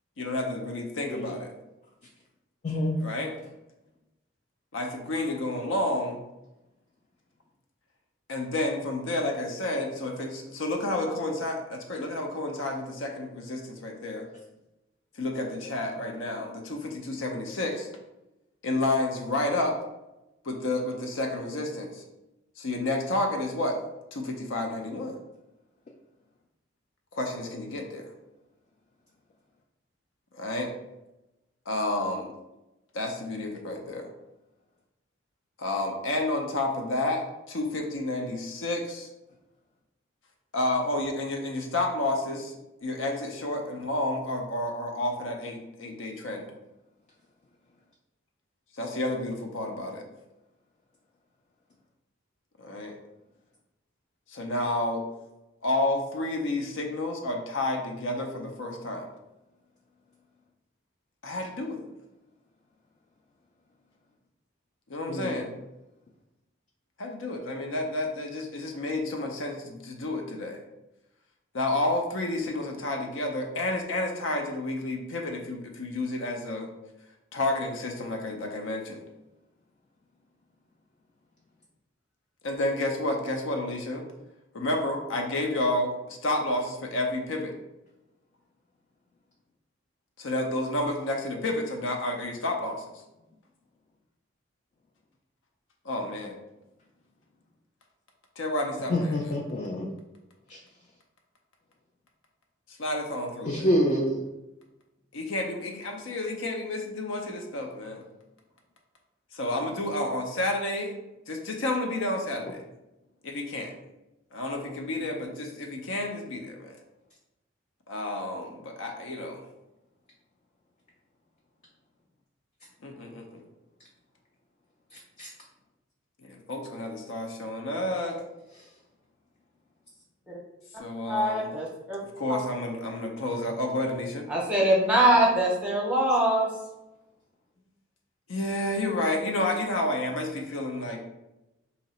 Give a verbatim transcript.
You don't have to really think about it, mm-hmm. right? Lights are green, you're going along, and then from there, like I said, so if it's so look how it coincides. That's great. Look at how it coincides with the second resistance right there. If you look at the chat right now, the two fifty-two seventy-six, it lines right up with the with the second resistance. So your next target is what? two fifty-five ninety-one. Question is, can you get there? Right? Um, that's the beauty of it right there. Um, and on top of that, two fifty ninety-six. Uh, oh, yeah, and your and your stop losses, your exit short and long are, are, are off of that eight eight day trend. So that's the other beautiful part about it. All right. So now all three of these signals are tied together for the first time. I had to do it. You know what I'm saying? I had to do it. I mean, that, that, that just, it just made so much sense to, to do it today. Now, all three of these signals are tied together, and it's, and it's tied to the weekly pivot if you if you use it as a targeting system, like I like I mentioned. And then guess what? Guess what, Alicia? Remember, I gave y'all stop losses for every pivot. So that those numbers next to the pivots are not are your stop losses. Oh man. Tell Rodney stop playing. Slide us on through. Man. He can't be. He, I'm serious. He can't be missing too much of this stuff, man. So I'm gonna do it on Saturday. Just, just tell him to be there on Saturday, if he can. I don't know if he can be there, but just if he can, just be there, man. Um, but I, you know. Yeah, folks gonna have to start showing up. So, um, of course, I'm gonna I'm gonna close out. Oh, go ahead, Anisha. I said, if not, that's their loss. Yeah, you're right. You know, I, you know how I am. I just be feeling like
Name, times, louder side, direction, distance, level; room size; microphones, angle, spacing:
voice 1, 0.2-1.5 3.0-3.3 4.7-6.2 8.3-14.3 15.2-17.9 18.6-19.8 20.4-22.0 22.6-23.8 24.1-25.2 27.1-28.1 30.3-30.7 31.7-32.3 32.9-34.1 35.6-39.1 40.5-42.6 42.8-46.5 48.7-50.0 52.6-53.0 54.3-55.0 55.6-59.1 61.2-61.8 64.9-65.5 67.0-70.6 71.5-76.7 77.3-79.0 82.4-84.0 84.5-87.5 90.2-92.8 95.8-96.3 98.4-99.4 102.8-103.7 105.1-108.0 109.3-111.0 111.3-112.6 113.2-113.7 114.3-116.8 117.9-119.4 122.8-123.5 126.2-128.2 130.8-131.5 132.2-134.3 138.3-141.0, left 1 dB, 75° left, 0.6 m, -30 dB
voice 2, 2.6-3.0 65.1-65.3 98.9-99.9 103.5-104.2 125.2-125.3, equal, 35° left, 0.3 m, -26 dB
voice 3, 131.1-132.0 132.3-132.4 134.3-136.5, right 1 dB, 5° right, 0.7 m, -23 dB
2.9 x 2.8 x 4.1 m
head